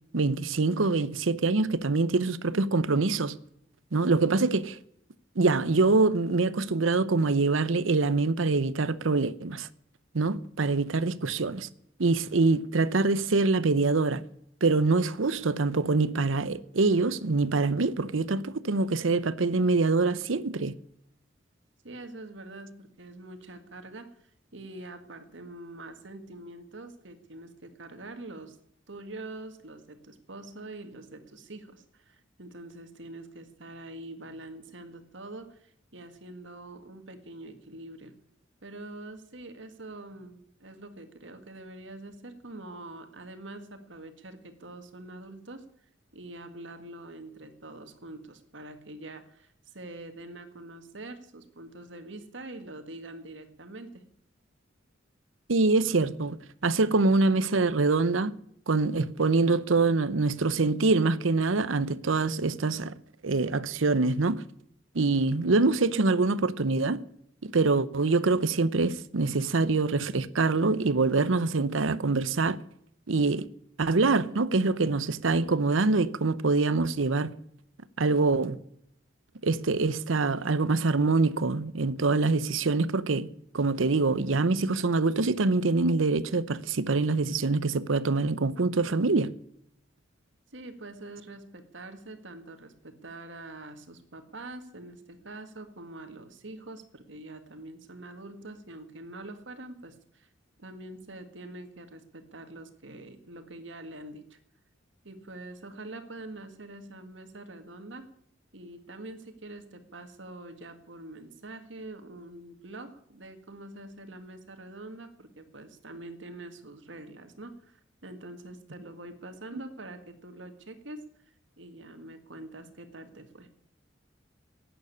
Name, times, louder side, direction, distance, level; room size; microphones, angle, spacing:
voice 1, 0.1-3.4 3.9-4.8 5.4-9.7 10.1-11.7 12.0-14.2 14.6-20.8 55.5-56.4 56.6-58.3 58.7-62.9 63.2-64.4 64.9-67.0 67.4-72.6 73.1-73.5 73.8-77.3 78.0-78.6 79.4-83.3 83.5-89.3, right 3 dB, 90° right, 0.8 m, -25 dB
voice 2, 21.8-24.1 24.5-28.6 28.9-38.1 38.6-45.6 46.1-54.0 90.5-100.3 100.6-104.4 105.0-108.1 108.5-123.5, right 2 dB, 70° right, 1.8 m, -45 dB
11.5 x 9.2 x 9.7 m
head